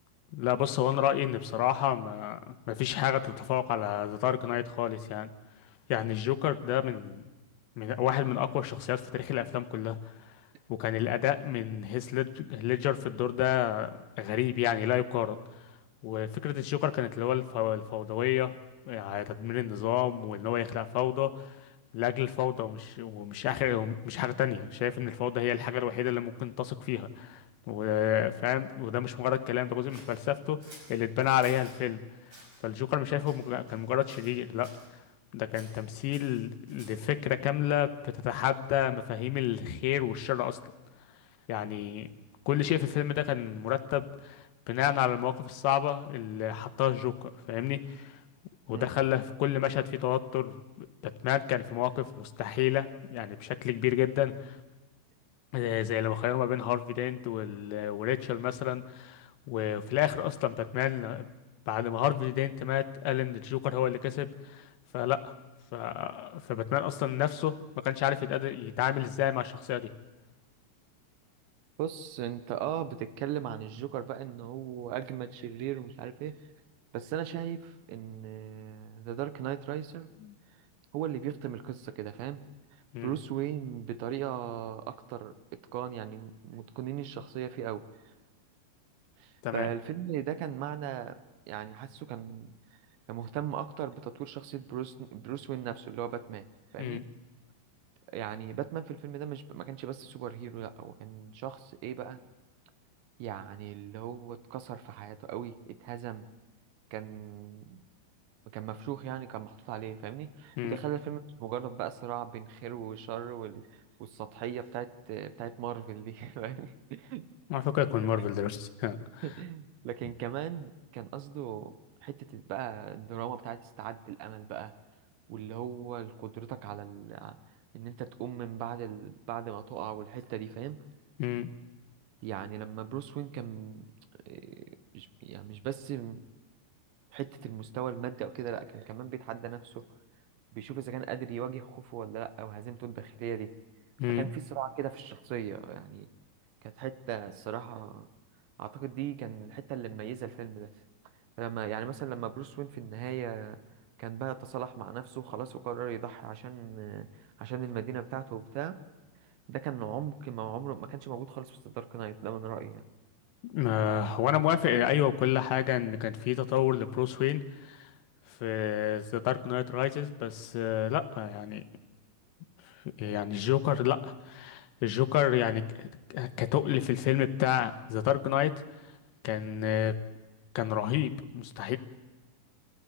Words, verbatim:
لا بص، هو انا رايي ان بصراحه ما ما فيش حاجه تتفوق على ذا دارك نايت خالص يعني. يعني الجوكر ده من من واحد من اقوى الشخصيات في تاريخ الافلام كلها. وكان الاداء من هيث ليدجر في الدور ده غريب يعني لا يقارن. وفكره الجوكر كانت اللي هو الفو- الفوضويه، يعني تدمير النظام وان هو يخلق فوضى لاجل الفوضى، ومش ومش اخر مش حاجه تانية. شايف ان الفوضى هي الحاجه الوحيده اللي ممكن تثق فيها. وفاهم، وده مش مجرد كلام، ده جزء من فلسفته اللي اتبنى عليها الفيلم. فالجوكر مش شايفه مج- كان مجرد شرير، لا، ده كان تمثيل لفكرة كاملة بتتحدى مفاهيم الخير والشر أصلا. يعني كل شيء في الفيلم ده كان مرتب بناء على المواقف الصعبة اللي حطها الجوكر، فاهمني؟ وده مم. خلى في كل مشهد فيه توتر. باتمان كان في مواقف مستحيلة يعني بشكل كبير جدا، آه، زي لما خيروا ما بين هارفي دينت وال- وريتشل مثلا. وفي الاخر اصلا باتمان بعد ما هارفي دينت مات قال ان الجوكر هو اللي كسب. فلا ف... فباتمان اصلا نفسه ما كانش عارف يتقدر يتعامل ازاي مع الشخصيه دي. بص انت اه بتتكلم عن الجوكر بقى ان هو اجمد شرير ومش عارف ايه، بس انا شايف ان ذا دارك نايت رايزر هو اللي بيختم القصة كده، فاهم؟ مم. بروس وين بطريقة اكتر اتقان، يعني متقنين الشخصية فيه قوي. تمام. فالفيلم ده كان معنى، يعني حاسه كان كان مهتم اكتر بتطوير شخصية بروس بروس وين نفسه اللي هو باتمان، مم. فاهمني؟ يعني باتمان في الفيلم ده مش ما كانش بس سوبر هيرو، لا هو كان شخص ايه بقى، يعني اللي هو اتكسر في حياته قوي، اتهزم، كان كان مفشوخ، يعني كان محطوط عليه، فاهمني؟ وده مم. خلى الفيلم مش مجرد بقى صراع بين خير وشر وال... والسطحية بتاعت بتاعت مارفل دي فاهم؟ على فكره يكون مارفل دلوقتي. لكن كمان كان قصده حتة بقى الدراما بتاعت استعادة الأمل بقى، واللي هو قدرتك على ال... إن أنت تقوم من بعد ال... بعد ما تقع، والحتة دي فاهم؟ مم. يعني لما بروس وين كان إيه، مش يعني مش بس حتة المستوى المادي أو كده، لأ كان كمان بيتحدى نفسه، بيشوف إذا كان قادر يواجه خوفه ولا لأ، أو هزيمته الداخلية دي. فكان في مم. صراع كده في الشخصية يعني. كانت حتة الصراحة، أعتقد دي كان الحتة اللي مميزة الفيلم ده. لما يعني مثلا لما بروس وين في النهاية كان بقى تصالح مع نفسه وخلاص، وقرر يضحي عشان عشان المدينة بتاعته وبتاع، ده كان عمق ما عمره ما كانش موجود خالص في دارك نايت ده من رأيي يعني. ما هو انا موافق ايوه وكل حاجه ان كان في تطور لبروس وين في ذا دارك نايت رايزز، بس آه، لا يعني يعني الجوكر لا. الجوكر يعني ك- كتقل في الفيلم بتاع ذا دارك نايت كان آه، كان رهيب. مستحيل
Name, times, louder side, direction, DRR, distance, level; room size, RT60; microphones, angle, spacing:
voice 1, 0.3-5.3 5.9-7.2 7.8-10.4 10.7-15.4 16.0-18.6 18.9-32.0 32.6-35.0 35.3-40.6 41.5-42.1 42.5-48.2 48.7-54.6 55.5-61.3 61.7-64.7 64.9-65.3 65.7-69.9 82.9-83.1 89.4-89.7 96.8-97.0 110.6-110.8 117.5-119.2 131.2-131.5 144.0-144.3 163.4-167.9 168.3-171.6 172.6-178.6 179.2-180.0 180.6-181.8, left 12 dB, 90° left, 11 dB, 3.3 m, -30 dB
Scissors, 29.9-31.8 32.3-32.6 33.2-33.8 34.1-34.9 35.5-37.1, right 1 dB, 40° right, 7.4 m, -53 dB
voice 2, 71.8-76.4 76.9-80.1 80.9-82.4 83.0-88.1 89.2-91.2 91.5-92.6 93.1-96.5 96.7-97.0 98.1-102.2 103.2-106.3 106.9-107.8 108.5-117.3 119.2-124.7 125.3-127.4 127.7-130.8 132.2-133.9 134.3-134.6 134.9-136.2 137.1-139.9 140.5-143.5 144.1-146.1 146.6-148.1 148.6-150.7 151.4-153.6 154.0-158.8 159.5-162.9, right 10 dB, 85° right, 13 dB, 3.3 m, -38 dB
26.5 x 16.5 x 9.4 m, 1.1 s
omnidirectional pair, 5.0 m